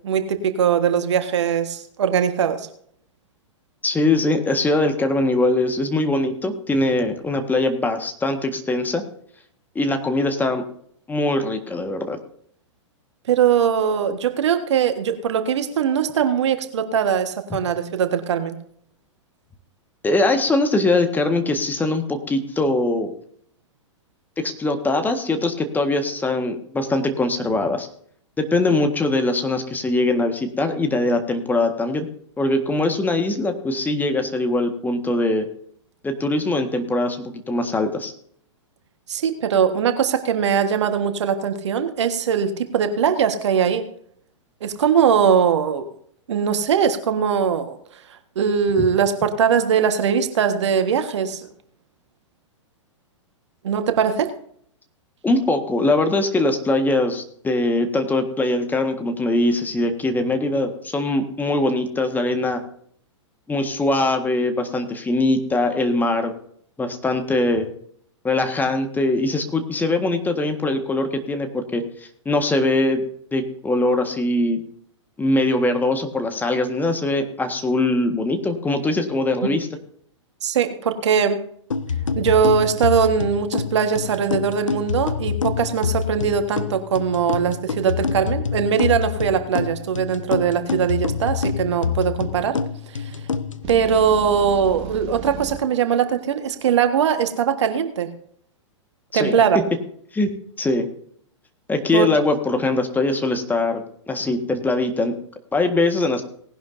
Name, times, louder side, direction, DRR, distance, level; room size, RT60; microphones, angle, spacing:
voice 1, 0.0-2.7 13.3-18.6 39.1-43.8 44.6-45.9 46.3-47.8 48.3-51.5 53.6-54.3 79.4-79.5 80.4-81.4 82.1-92.6 93.7-98.1 99.1-99.6 101.9-102.1, right 7 dB, 65° right, 8 dB, 1.6 m, -21 dB
voice 2, 3.8-9.0 9.7-10.6 11.1-12.2 20.0-23.1 24.4-27.9 28.4-32.1 32.4-35.5 36.0-38.1 55.2-62.6 63.5-66.3 66.8-67.7 68.2-71.8 72.2-73.0 73.3-74.6 75.2-79.7 99.1-99.3 100.1-100.3 100.6-100.9 101.7-105.2 105.5-106.2, left 2 dB, 10° left, 6 dB, 1.6 m, -22 dB
sound 1, 81.7-93.7, left 6 dB, 80° left, 0.8 m, -26 dB
sound 2, 93.6-95.6, right 7 dB, 35° right, 2.3 m, -34 dB
18.5 x 11.0 x 2.7 m, 0.63 s
figure-of-eight pair, 105°, 16 cm